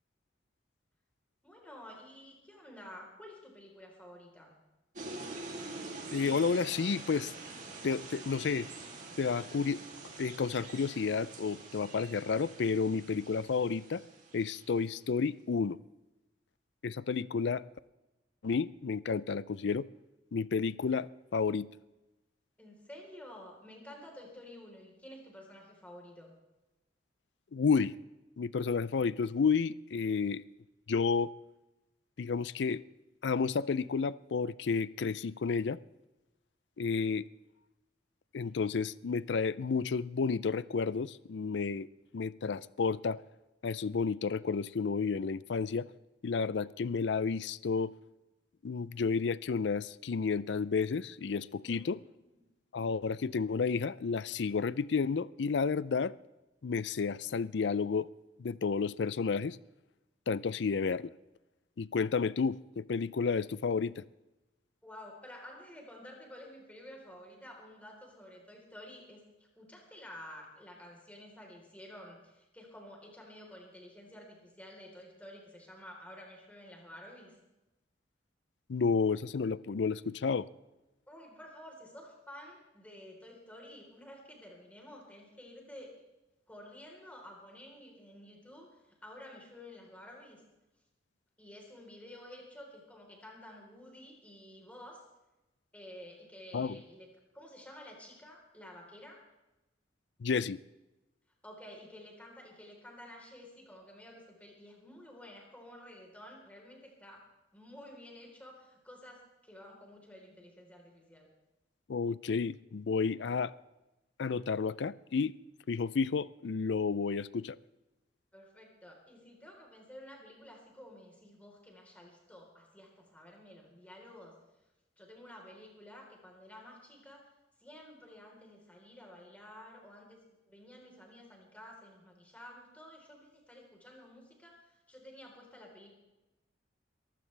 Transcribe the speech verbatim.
Bueno, ¿y qué onda? ¿Cuál es tu película favorita? Eh, hola, hola, sí, pues, te- te- no sé, te va a curi- eh, causar curiosidad o te va a parecer raro, pero mi película favorita es Toy Story uno. Esa película a mí me encanta, la considero mi película favorita. ¿En serio? Me encanta Toy Story uno. ¿Y quién es tu personaje favorito? Woody, mi personaje favorito es Woody. Eh, yo, digamos que amo esta película porque crecí con ella. Eh, Entonces me trae muchos bonitos recuerdos, me, me transporta a esos bonitos recuerdos que uno vivió en la infancia y la verdad que me la ha visto, mm, yo diría que unas quinientas veces y es poquito. Ahora que tengo una hija, la sigo repitiendo y la verdad me sé hasta el diálogo de todos los personajes, tanto así de verla. Y cuéntame tú, ¿qué película es tu favorita? Wow, para antes de contarte cuál es mi película favorita, un dato sobre Toy Story es, ¿escuchaste la, la canción esa que hicieron, que es como hecha medio con inteligencia artificial de Toy Story, que se llama Ahora me llueven las Barbies? No, esa sí no la, pu- no la he escuchado. Uy, por favor, si sos fan de Toy Story, una vez que terminemos, tenés que irte corriendo a poner en, Yu- en YouTube Ahora me llueven las Barbies. Y es un video hecho que es como que cantan Woody y Buzz. Eh, y Ah, que le... ¿Cómo se llama la chica? ¿La vaquera? Jessie. Ok, y que le canta, y que le cantan a Jessie, como que medio que se pel- y es muy buena, es como un reggaetón, realmente está muy bien hecho, cosas que banco mucho de la inteligencia artificial. Ok, voy a anotarlo acá y fijo, fijo, lo voy a escuchar. Perfecto. Y si tengo que pensar en una película así como me decís vos que me haya visto así hasta saberme los diálogos, yo tengo una película que cuando era más chica, siempre antes de salir a bailar o antes venían mis amigas a mi casa y nos maquillábamos todo y yo en vez de estar escuchando música, yo tenía puesta la película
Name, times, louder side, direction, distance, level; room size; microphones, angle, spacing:
voice 1, 1.4-4.6 22.6-26.3 51.6-52.1 64.8-77.4 81.1-85.9 86.5-90.4 91.4-95.0 95.7-97.1 97.3-99.2 101.4-107.2 107.5-111.3 118.3-124.4 125.0-127.3 127.6-135.9, left 1 dB, 10° left, 3.9 m, -51 dB
sound 1, 4.9-14.7, right 3 dB, 45° right, 2.7 m, -46 dB
voice 2, 6.1-7.3 7.8-8.7 9.2-9.8 10.2-14.0 14.3-15.8 16.8-17.6 18.4-19.9 20.3-21.7 27.5-28.0 28.4-30.4 30.9-31.3 32.2-32.8 33.2-35.8 36.8-37.2 38.3-41.9 42.1-43.2 43.6-45.9 46.2-47.9 48.6-52.0 52.7-56.1 56.6-58.1 58.4-59.6 60.3-61.1 61.8-64.0 78.7-80.5 96.5-96.8 100.2-100.6 111.9-113.5 114.2-115.4 115.7-117.6, left 5 dB, 65° left, 0.4 m, -31 dB
22.0 x 15.5 x 3.4 m
head